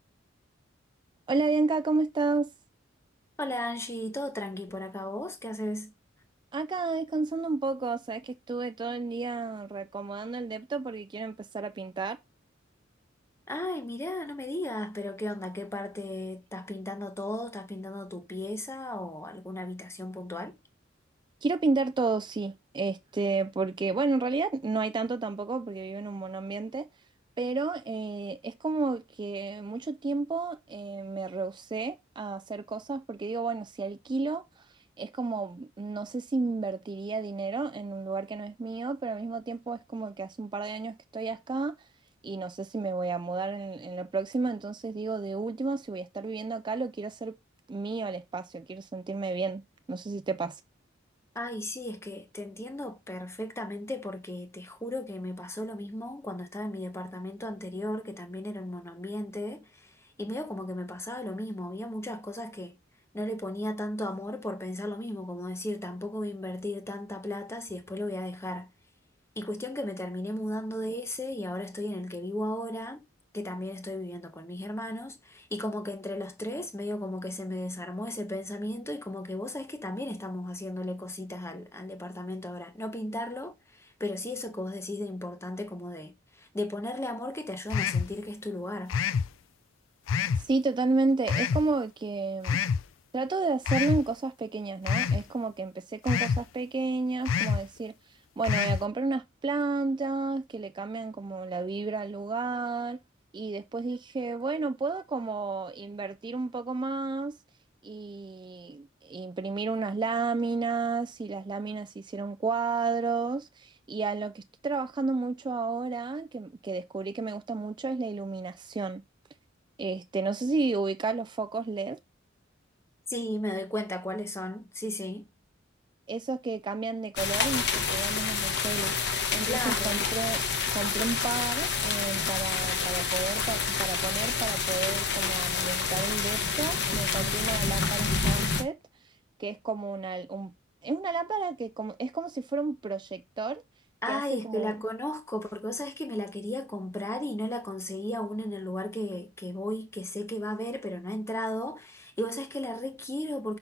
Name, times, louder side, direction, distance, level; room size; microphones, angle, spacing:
voice 1, 1.3-2.5 6.5-12.2 21.4-26.9 27.4-34.7 35.0-41.9 42.2-47.4 47.7-49.6 49.9-50.6 90.4-92.6 93.1-103.0 103.3-107.4 107.8-119.0 119.8-122.0 126.1-128.9 129.3-130.4 130.7-138.8 139.0-139.1 139.4-140.5 140.8-143.6 144.1-144.7, right 3 dB, 25° right, 0.3 m, -32 dB
voice 2, 3.4-5.9 13.5-20.5 51.3-62.8 63.1-68.7 69.4-73.0 73.3-88.9 123.1-125.3 129.5-130.1 144.0-153.6, left 1 dB, 15° left, 0.8 m, -35 dB
sound 1, 87.7-88.1 88.9-89.3 90.1-90.4 91.3-91.6 92.4-92.8 93.7-94.0 94.9-95.2 96.1-96.4 97.2-97.6 98.4-98.8, left 6 dB, 80° left, 0.4 m, -27 dB
sound 2, 127.2-138.6, left 5 dB, 60° left, 1.1 m, -28 dB
5.5 x 3.8 x 5.8 m
head